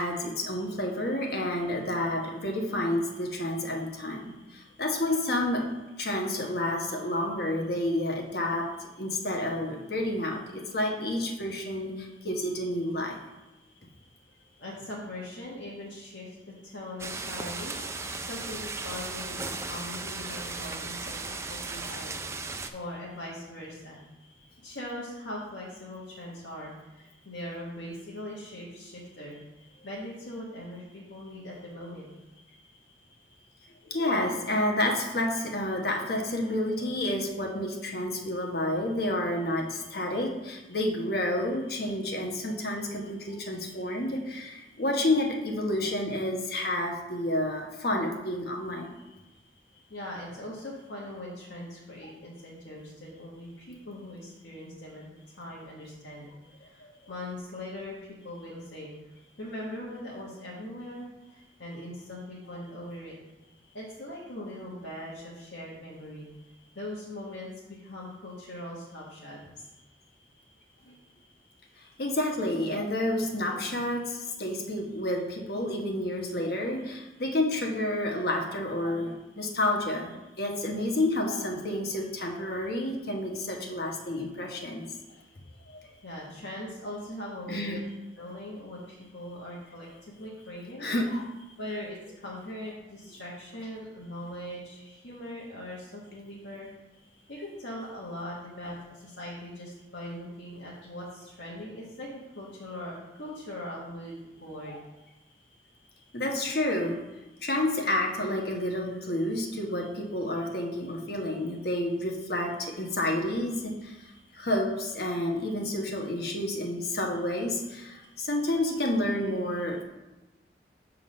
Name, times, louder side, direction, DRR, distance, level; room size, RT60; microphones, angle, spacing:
voice 1, 0.0-5.7 6.0-8.7 9.0-13.2 21.7-22.0 33.9-48.9 56.8-57.0 72.0-80.1 80.4-84.8 85.7-85.8 87.5-87.8 90.8-91.3 104.7-104.8 106.1-107.0 107.4-113.9 114.4-119.8, left 1 dB, 60° left, 1 dB, 1.1 m, -30 dB
voice 2, 14.6-22.1 22.7-24.0 24.6-29.4 29.8-32.1 49.9-58.9 59.4-63.1 63.7-66.3 66.7-69.7 70.8-71.0 85.1-85.2 86.0-87.8 88.2-90.9 91.6-96.7 97.3-104.7, left 1 dB, 90° left, -6 dB, 1.4 m, -41 dB
sound 1, 17.0-22.7, right 3 dB, 15° right, 0.4 m, -36 dB
7.0 x 3.7 x 6.3 m, 1.0 s
head